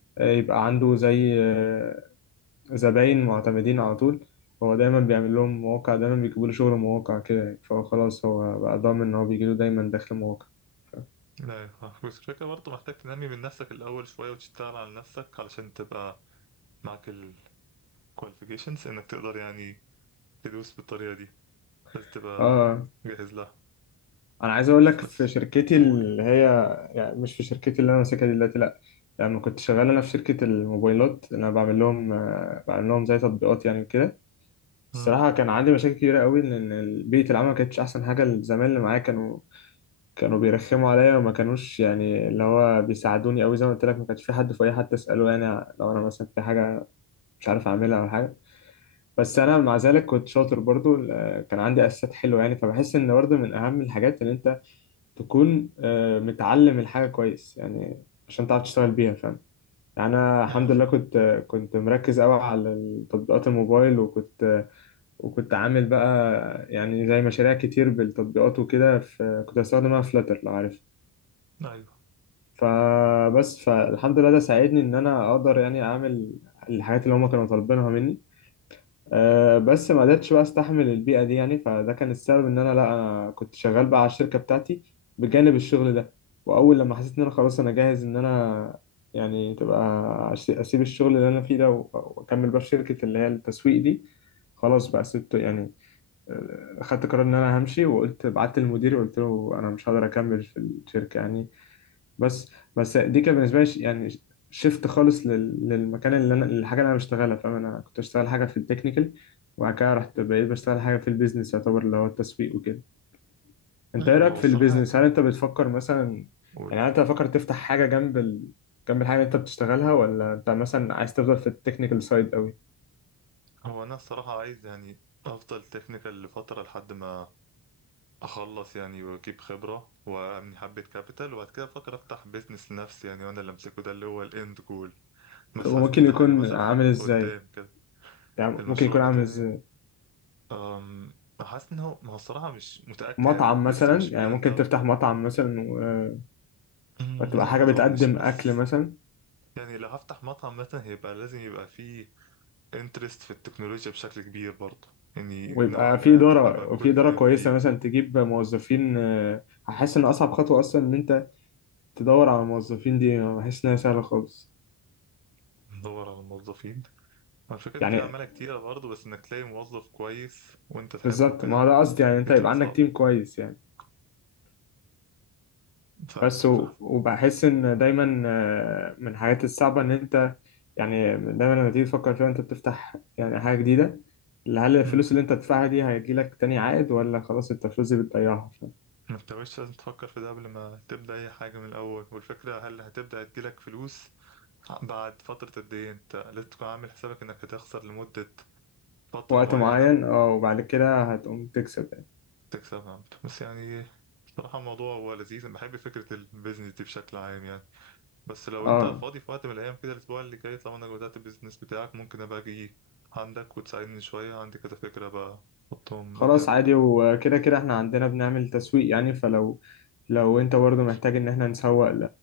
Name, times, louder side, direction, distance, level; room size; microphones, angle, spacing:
voice 1, 0.2-2.0 2.7-4.2 4.6-10.4 10.9-11.0 22.4-22.8 24.4-28.7 29.2-34.1 34.9-39.7 40.2-46.9 47.4-48.3 49.2-54.6 55.2-58.0 58.3-59.4 60.0-64.7 65.2-70.8 72.6-76.4 76.7-78.2 79.1-84.8 85.2-86.1 86.5-88.8 89.1-94.0 94.6-95.7 96.3-101.5 102.2-104.2 104.5-109.2 109.6-112.8 113.9-116.3 116.7-118.5 118.9-122.5 135.6-137.3 138.4-139.6 143.2-146.2 147.3-148.9 155.6-159.4 159.7-161.3 162.0-164.4 167.8-168.1 171.0-173.5 176.2-180.3 180.8-184.0 184.5-188.7 199.3-202.0 208.7-208.9 216.2-219.8 220.1-222.1, left 9 dB, 45° left, 0.4 m, -22 dB
voice 2, 11.4-16.2 16.8-17.5 18.2-19.8 20.4-21.3 21.9-22.5 23.0-23.5 25.8-26.0 34.9-35.1 60.5-60.9 71.6-72.0 114.0-115.1 116.5-116.8 123.6-125.0 125.2-127.3 128.2-137.7 138.0-138.3 138.5-139.6 140.5-141.1 141.4-144.6 147.0-148.4 149.6-152.3 152.7-156.2 156.6-157.5 165.7-167.2 167.5-171.6 172.4-172.8 176.0-176.7 184.8-185.0 189.1-198.3 199.1-199.9 202.5-204.0 204.4-208.0 208.3-212.7 213.1-215.4 215.9-216.5 220.9-221.0, right 7 dB, 45° right, 1.0 m, -38 dB
8.4 x 4.0 x 4.1 m
wide cardioid pair, 130°, 39 cm